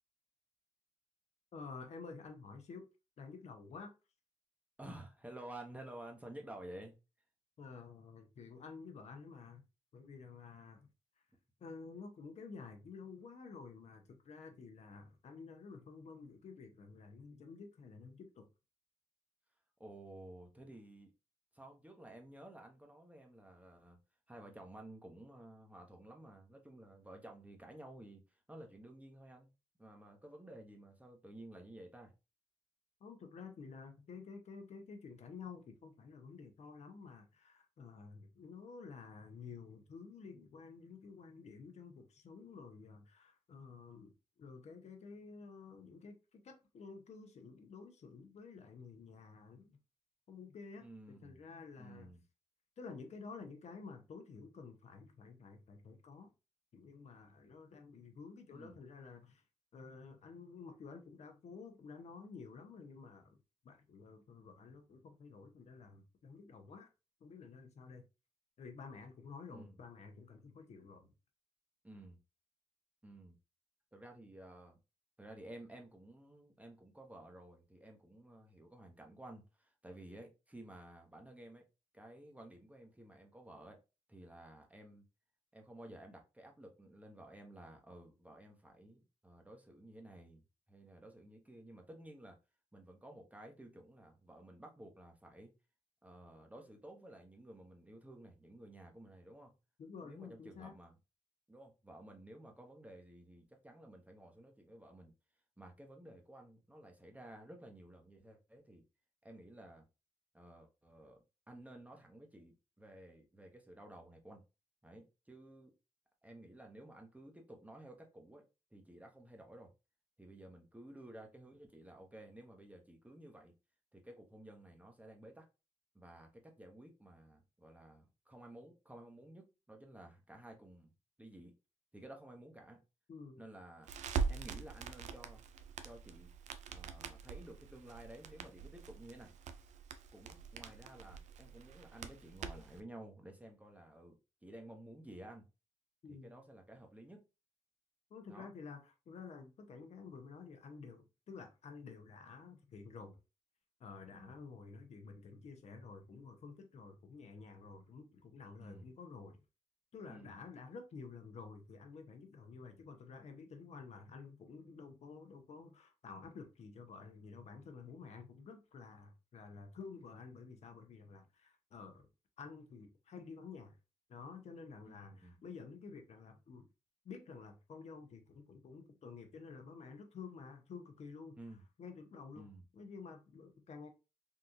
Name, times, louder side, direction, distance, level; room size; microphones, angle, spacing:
voice 1, 1.5-2.8 3.2-3.9 7.6-9.6 9.9-10.9 11.6-18.5 33.0-44.1 44.4-49.8 50.3-52.1 52.8-56.3 56.7-59.4 59.7-63.4 63.6-66.9 67.2-68.1 68.6-71.1 99.8-100.7 133.1-133.4 146.0-146.3 148.1-153.2 153.8-159.4 159.9-172.1 172.4-173.7 174.1-176.7 177.0-181.4 181.8-182.5 182.7-183.9, left 5 dB, 70° left, 0.7 m, -51 dB
voice 2, 4.8-7.0 19.8-21.1 21.5-24.0 24.3-29.5 29.8-32.1 50.8-51.4 51.8-52.2 58.5-58.8 69.5-69.8 71.8-72.2 73.0-73.4 73.9-74.8 75.2-81.6 81.9-83.8 84.1-85.1 85.5-90.4 90.7-92.4 92.7-95.5 96.0-99.5 100.0-101.0 101.5-105.1 105.6-108.8 109.2-109.9 110.3-111.2 111.5-114.4 114.8-115.7 116.2-119.7 120.2-123.5 123.9-125.5 125.9-130.9 131.2-131.5 131.9-132.8 133.4-133.9 134.3-135.4 135.8-136.3 136.7-139.3 140.1-145.4 146.1-147.2 148.3-148.5 154.1-154.4 158.6-158.9 160.1-160.3 174.8-175.3 181.4-181.6 182.3-182.6, right 1 dB, 10° right, 1.0 m, -54 dB
Crackle, 133.9-142.8, right 6 dB, 90° right, 0.4 m, -43 dB
3.6 x 2.4 x 2.8 m
cardioid pair, 60°, 12 cm